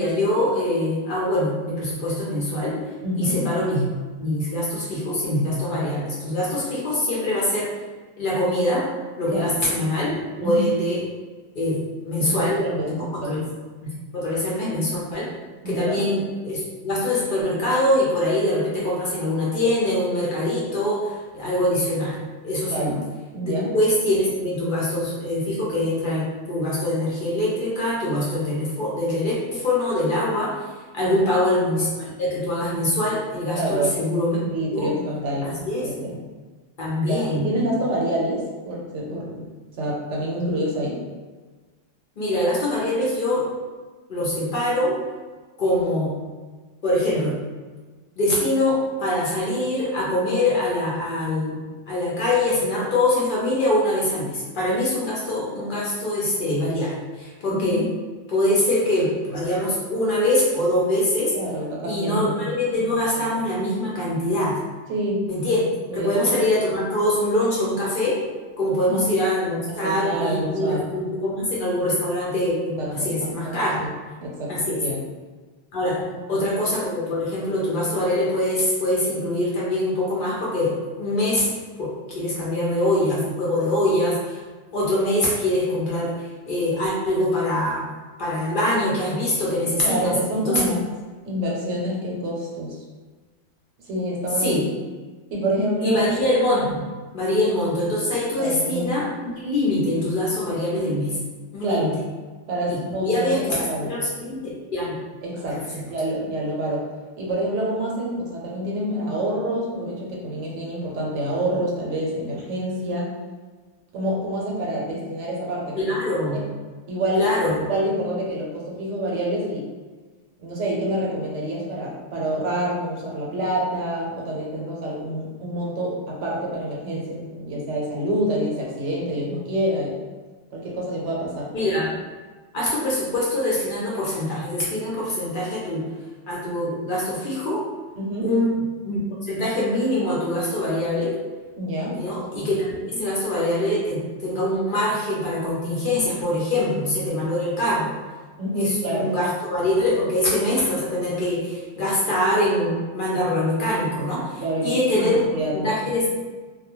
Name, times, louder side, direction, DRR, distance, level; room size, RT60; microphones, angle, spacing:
voice 1, 0.0-2.8 3.1-3.9 4.2-7.7 8.2-8.9 9.2-11.0 11.5-13.4 13.8-15.3 15.7-22.9 23.4-30.6 30.9-34.4 34.7-34.9 35.4-35.9 36.8-37.4 42.2-43.5 44.1-45.0 45.6-46.1 46.8-47.4 48.2-51.6 51.9-57.8 58.3-61.3 61.8-64.6 65.3-65.6 65.9-68.2 68.6-73.8 74.5-74.8 75.7-76.0 76.3-81.5 81.8-84.4 84.7-87.8 88.2-90.6 94.4-94.6 95.8-96.9 97.1-99.1 99.3-101.2 101.5-101.9 102.7-105.0 105.5-105.6 115.8-116.4 117.1-117.6 131.5-131.9 132.5-135.8 136.3-137.6 138.2-138.5 138.8-141.2 141.9-147.9 148.5-155.2 155.5-156.1, left 1 dB, 55° left, -6 dB, 0.7 m, -24 dB
voice 2, 3.0-3.4 9.3-9.5 10.4-10.6 12.2-12.9 13.2-13.5 15.6-16.0 22.7-23.0 23.3-23.7 31.0-31.3 33.6-34.0 34.5-35.5 35.8-36.2 37.1-39.5 39.8-41.0 57.5-57.8 61.3-62.4 62.8-63.2 64.9-65.3 65.9-66.3 68.8-69.0 69.7-70.8 72.8-73.9 74.2-75.0 76.3-76.4 89.8-90.8 91.2-92.8 93.8-94.6 95.3-96.0 98.4-99.0 101.6-101.9 102.5-104.0 105.2-106.9 107.2-113.1 113.9-115.8 116.3-116.5 116.9-117.3 117.6-119.7 120.4-130.0 130.5-131.5 138.0-138.3 141.6-142.0 148.4-149.1 154.4-155.7, right 1 dB, 80° right, -3 dB, 1.0 m, -27 dB
2.2 x 2.1 x 2.9 m, 1.4 s
omnidirectional pair, 1.2 m